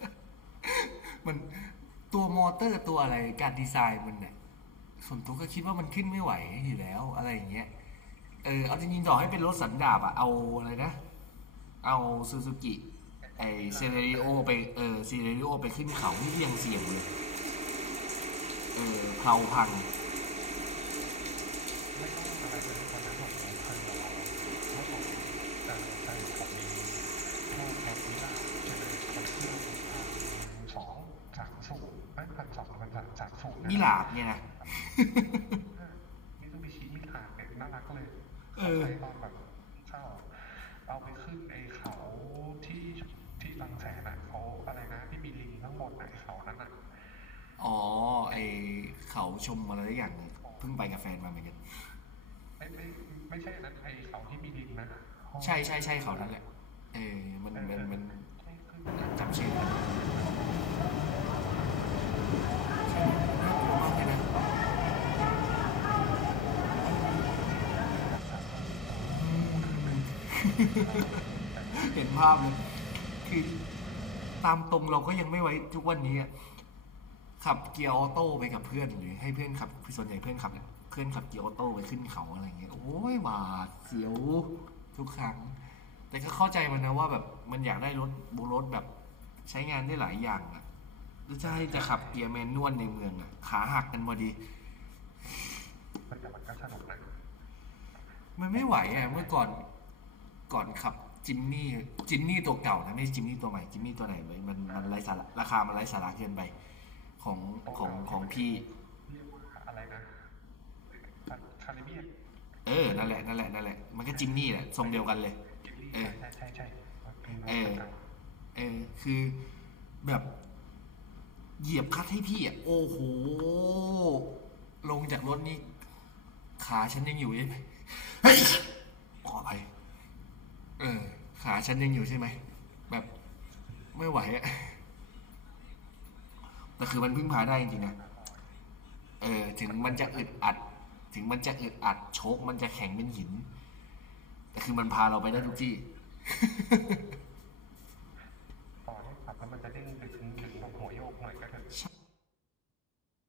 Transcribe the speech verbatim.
มันตัวมอเตอร์ตัวอะไรการดีไซน์มันเนี่ยส่วนตัวก็คิดว่ามันขึ้นไม่ไหวอยู่แล้วอะไรอย่างเงี้ยเออเอาจริงๆต่อให้เป็นรถสันดาปอะเอาอะไรนะเอาซูซูกิไอเซเลริโอไปเออเซเลริโอไปขึ้นเขาที่ยังเสี่ยงเลยเออเพลาพังไม่ต้องอะไรเลยวันนั้นผมเคยลองเพราะผมการใช้ผมมีแค่แอปนี้ละเฉลยคนที่เราถูกทำสองสามสูบไม่พันสองพันสามสามสูบมิลาดเนี่ยนะมิซูบิชิมิลาดเนี่ยน่ารักเลยเออตอนแบบเช่าเอาไปขึ้นไอเขาที่ที่บางแสนอ่ะเขาอะไรนะที่มีลิงทั้งหมดไหนเขานั้นอ่ะอ๋อไอเขาชมอะไรอย่างนึงเพิ่งไปกับแฟนมาเหมือนกันไม่ไม่ไม่ใช่นั้นไอเขาที่มีลิงนะใช่ใช่ใช่เขานั่นแหละเออมันมันมันจำชื่อใช่น่ากลัวมากเลยนะเห็นภาพเลยคือตามตรงเราก็ยังไม่ไว้ทุกวันนี้ขับเกียร์ออโต้ไปกับเพื่อนหรือให้เพื่อนขับส่วนใหญ่เพื่อนขับเพื่อนขับเกียร์ออโต้ไปขึ้นเขาอะไรเงี้ยโอ้ยหวาดเสียวทุกครั้งแต่ก็เข้าใจมันนะว่าแบบมันอยากได้รถบูรถแบบใช้งานได้หลายอย่างอ่ะแล้วจะให้จะขับเกียร์แมนนวลในเมืองอ่ะขาหักกันพอดีมันแต่มันก็สนุกนะมันไม่ไหวอ่ะเมื่อก่อนก่อนขับจิมนี่จิมนี่ตัวเก่านะไม่ใช่จิมนี่ตัวใหม่จิมนี่ตัวไหนเลยมันมันไร้สาระราคามันไร้สาระเกินไปของของของพี่เรียกว่าอะไรนะคาริเบียนเออนั่นแหละนั่นแหละนั่นแหละมันก็จิมนี่แหละทรงเดียวกันเลยเออใช่ใช่ใช่เออเออคือแบบเหยียบคัดให้พี่อ่ะโอ้โหลงจากรถนี่ขาฉันยังอยู่ใช่ไหมเฮ้ยขอไปเออขาฉันยังอยู่ใช่ไหมแบบไม่ไหวอ่ะแต่คือมันพึ่งพาได้จริงๆนะเออถึงมันจะอึดอัดถึงมันจะอึดอัดโชคมันจะแข็งเป็นหินแต่คือมันพาเราไปได้ทุกที่ต่อให้ขับแล้วมันจะเด้งดึงดึงหัวโยกหน่อยก็เถอะ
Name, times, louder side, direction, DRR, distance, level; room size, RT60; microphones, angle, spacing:
voice 1, 0.6-1.7 2.1-4.3 5.1-7.6 8.4-10.9 11.8-12.8 13.4-17.0 18.8-19.8 33.6-34.4 34.7-35.6 38.6-38.9 47.6-50.3 50.6-51.5 55.4-56.4 56.9-58.1 59.2-59.7 62.9-64.2 66.8-67.3 69.0-71.4 71.7-72.6 73.3-73.5 74.4-76.3 77.4-80.5 81.0-84.5 85.0-85.5 86.1-87.2 87.5-88.8 89.5-90.6 91.3-94.3 95.3-95.6 98.4-99.6 100.5-100.9 101.3-101.8 102.1-106.5 107.3-108.6 112.7-115.3 115.9-116.1 117.5-117.8 118.6-119.3 120.0-120.2 121.6-124.2 124.8-125.6 126.6-127.6 127.9-128.7 129.2-129.6 130.8-131.1 131.4-132.3 132.9-133.0 134.0-134.7 136.8-137.9 139.2-140.6 141.1-143.4 144.6-145.8 146.3-147.0 151.7-151.9, left 5 dB, 45° left, 8 dB, 2.3 m, -31 dB
voice 2, 13.2-14.3 16.0-16.2 21.9-24.3 24.7-25.4 25.6-34.4 35.8-36.0 36.4-38.1 38.4-39.3 39.7-43.0 43.4-47.7 48.3-49.0 50.4-50.7 51.7-52.0 52.3-52.4 52.6-56.4 56.8-56.9 57.5-60.4 61.2-62.6 62.9-63.0 63.4-64.4 65.2-66.9 67.3-70.0 70.8-71.1 71.6-72.3 73.9-74.2 81.6-81.7 83.8-84.1 91.4-92.2 96.1-97.1 97.4-97.5 97.9-98.3 98.5-99.3 104.7-105.0 105.7-106.2 107.7-108.8 109.1-110.3 110.9-112.0 112.8-113.1 114.1-115.0 115.4-117.9 134.6-134.7 138.0-138.5 139.7-140.6 145.3-145.6 148.2-148.3 148.9-151.6, right 6 dB, 70° right, 6 dB, 8.0 m, -45 dB
sound 1, 15.9-30.5, right 2 dB, 15° right, 5.5 m, -37 dB
sound 2, 58.9-68.2, left 13 dB, 85° left, 1.1 m, -32 dB
sound 3, 59.4-74.4, equal, ahead, 5.5 m, -40 dB
24.5 x 21.5 x 9.9 m, 0.95 s
supercardioid pair, 55°, 44 cm